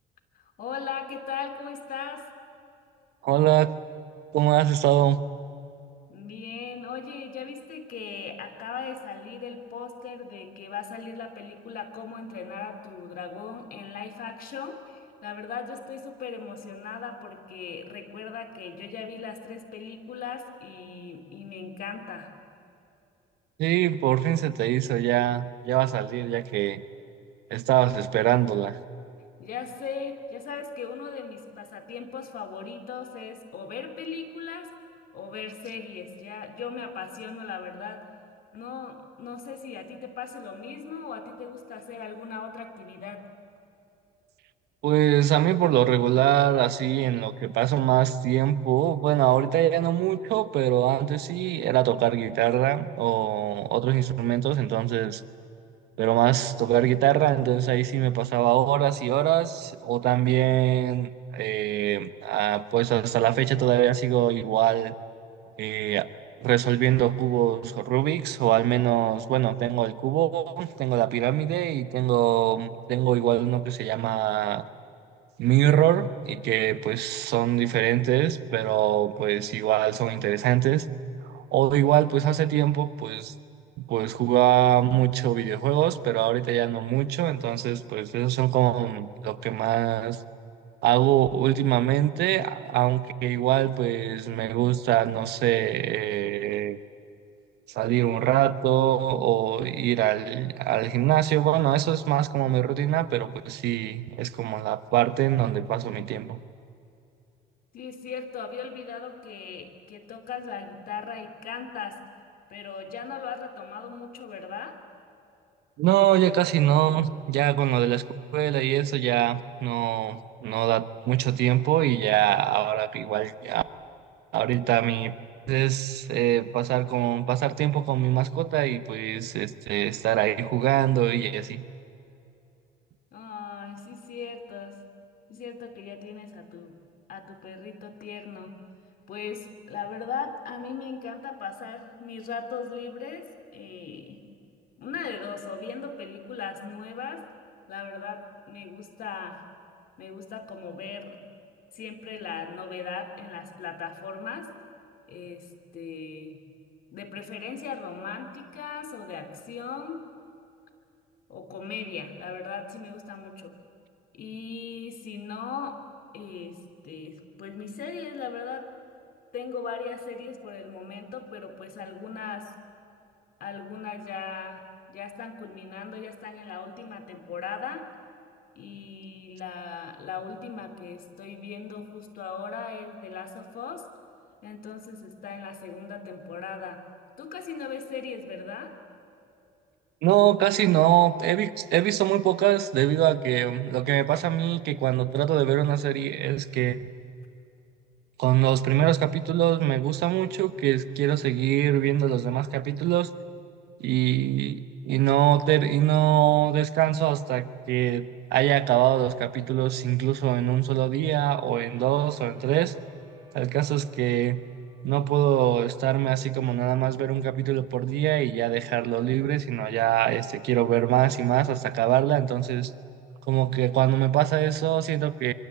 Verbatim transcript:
Hola, ¿qué tal? ¿Cómo estás? Hola, ¿cómo has estado? Bien. Oye, ¿ya viste que acaba de salir el póster de que va a salir la película Cómo entrenar a tu dragón en live action? La verdad, yo estoy súper emocionada porque recuerda que yo ya vi las tres películas y, y me encanta. Sí, por fin se te hizo, ya, ya va a salir, ya que estabas esperándola. Ya sé, ya sabes que uno de mis pasatiempos favoritos es o ver películas o ver series. Ya, yo me apasiono, la verdad. No, no sé si a ti te pasa lo mismo o a ti te gusta hacer alguna otra actividad. Pues a mí por lo regular, así en lo que paso más tiempo, bueno, ahorita ya no mucho, pero antes sí era tocar guitarra o otros instrumentos, entonces, pero más tocar guitarra, entonces ahí sí me pasaba horas y horas, o también, eh, ah, pues hasta la fecha todavía sigo igual eh, resolviendo cubos Rubik's, o al menos, bueno, tengo el cubo, tengo la pirámide y tengo, tengo igual uno que se llama Mirror y que pues son diferentes, pero pues igual son interesantes. O igual pues hace tiempo pues pues jugaba mucho videojuegos, pero ahorita ya no mucho, entonces pues esos son como lo que más hago últimamente, aunque igual pues me gusta, no sé, eh, salir un rato o ir al, al gimnasio. Bueno, eso es más como mi rutina, pero pues sí, es como la parte en donde paso mi tiempo. Sí, es cierto, había olvidado que, que tocas la guitarra y cantas, pero ya no lo has retomado mucho, ¿verdad? No, ya casi no, ya con lo de la escuela y eso ya no, no da mucho tiempo y ya ahora que igual ya, ahorita mi es eh, pasar con pasar tiempo con mi mascota y pues este estar ahí jugando y así. Ay, sí, cierto. Es cierto que ya tienes a tu, a tu perrito tierno. Pues la verdad, a mí me encanta pasar mis ratos libres. eh, una de dos, o viendo películas nuevas. La verdad, me gusta, me gusta como ver siempre la novedad en las plataformas. Este, de preferencia románticas o de acción o comedia, la verdad sí me gusta mucho. Y si no, este, pues mis series, la verdad tengo varias series por el momento, pero pues algunas, algunas ya, ya están culminando, ya están en la última temporada. Y la, la última que estoy viendo justo ahora es The Last of Us, entonces está en la segunda temporada. Tú casi no ves series, ¿verdad? No, casi no. He, vi- he visto muy pocas debido a que lo que me pasa a mí que cuando trato de ver una serie es que con los primeros capítulos me gusta mucho, que quiero seguir viendo los demás capítulos y, y no, ter- y no descanso hasta que haya acabado los capítulos incluso en un solo día o en dos o en tres. El caso es que no puedo estarme así como nada más ver un capítulo por día y ya dejarlo libre, sino ya este, quiero ver más y más hasta acabarla. Entonces, como que cuando me pasa eso, siento que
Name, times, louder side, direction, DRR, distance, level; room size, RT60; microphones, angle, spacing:
voice 1, 0.6-2.3 6.1-22.3 29.4-34.7 35.1-38.0 38.5-43.2 107.7-112.0 112.5-114.8 133.1-134.8 135.3-136.7 137.1-138.5 139.1-144.2 144.8-147.2 147.7-149.5 150.0-151.2 151.7-154.5 155.1-156.4 156.9-160.1 161.3-163.5 164.1-165.8 166.1-166.6 166.8-168.7 169.3-172.5 173.4-177.9 178.6-183.9 184.4-186.8 187.2-188.7, left 6 dB, 60° left, 9 dB, 3.0 m, -38 dB
voice 2, 3.2-3.8 4.3-5.2 23.6-26.8 27.5-28.8 44.8-55.2 56.0-64.9 65.6-66.1 66.4-74.6 75.4-80.8 81.3-83.3 83.8-90.2 90.8-96.8 97.8-106.4 115.8-118.0 118.3-123.6 124.3-125.1 125.5-131.6 190.0-196.9 198.2-203.1 203.8-212.7 213.3-214.4 214.8-222.7 223.3-225.3, right 13 dB, 75° right, 14 dB, 1.0 m, -23 dB
sound 1, 211.5-217.7, equal, 20° right, 7.8 m, -55 dB
25.5 x 24.0 x 8.5 m, 2.6 s
cardioid pair, 110°, 17 cm